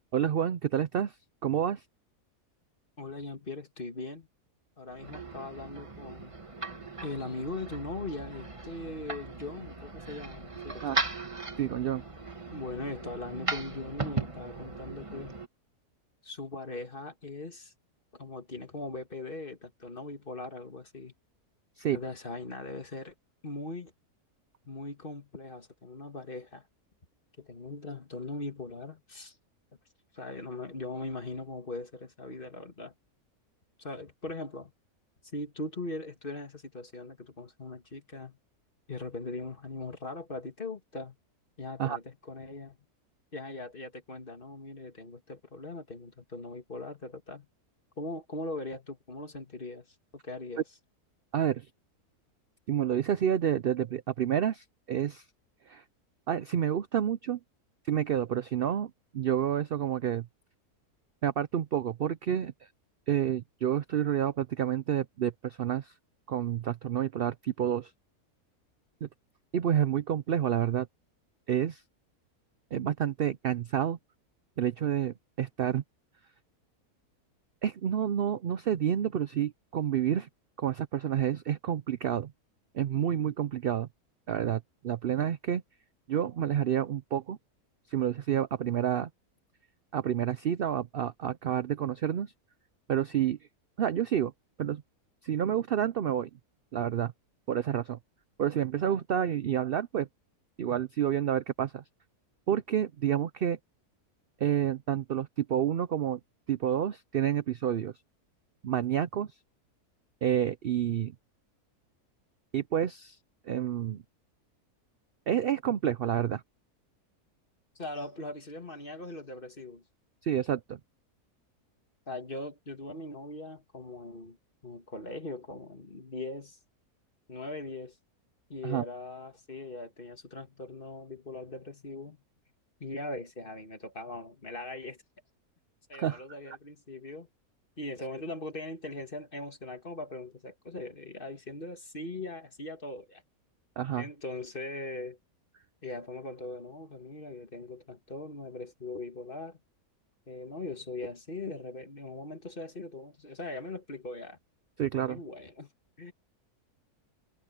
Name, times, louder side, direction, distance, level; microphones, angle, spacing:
voice 1, 0.1-1.2 1.4-1.8 10.8-11.0 11.6-12.0 21.8-22.0 41.8-42.0 51.3-51.7 52.7-55.2 55.7-55.8 56.3-57.4 57.8-60.3 61.2-62.5 63.1-65.9 66.3-67.9 69.0-69.1 69.5-70.9 71.5-71.8 72.7-74.0 74.6-75.8 77.6-80.3 80.6-82.3 82.7-83.9 84.3-85.6 86.1-87.4 87.9-89.1 89.9-92.3 92.9-93.4 93.8-94.3 94.6-94.8 95.2-96.3 96.7-97.1 97.5-98.0 98.4-100.1 100.6-101.8 102.5-103.6 104.4-106.2 106.5-107.9 108.6-109.3 110.2-111.1 112.5-113.2 113.5-114.0 115.3-116.4 120.2-120.8 128.6-128.8 136.0-136.2 143.8-144.1 154.8-155.2, right 10 dB, 65° right, 0.5 m, -29 dB
voice 2, 3.0-4.3 4.8-6.3 6.8-11.0 12.5-15.4 16.2-17.7 18.1-21.1 21.9-23.1 23.4-23.9 24.7-26.6 27.4-29.3 30.1-32.9 33.8-34.7 35.3-38.4 38.9-41.2 41.6-42.8 43.3-47.5 48.0-49.9 50.2-50.6 117.8-119.8 122.1-124.4 124.6-126.6 127.3-127.9 128.5-132.2 132.8-135.0 135.9-137.3 137.8-143.2 144.0-145.2 145.8-149.6 150.3-154.4 155.1-155.7 156.0-156.1, left 2 dB, 35° left, 2.4 m, -40 dB
sound 1, 4.9-15.5, right 3 dB, 20° right, 1.5 m, -38 dB
omnidirectional pair, 1.6 m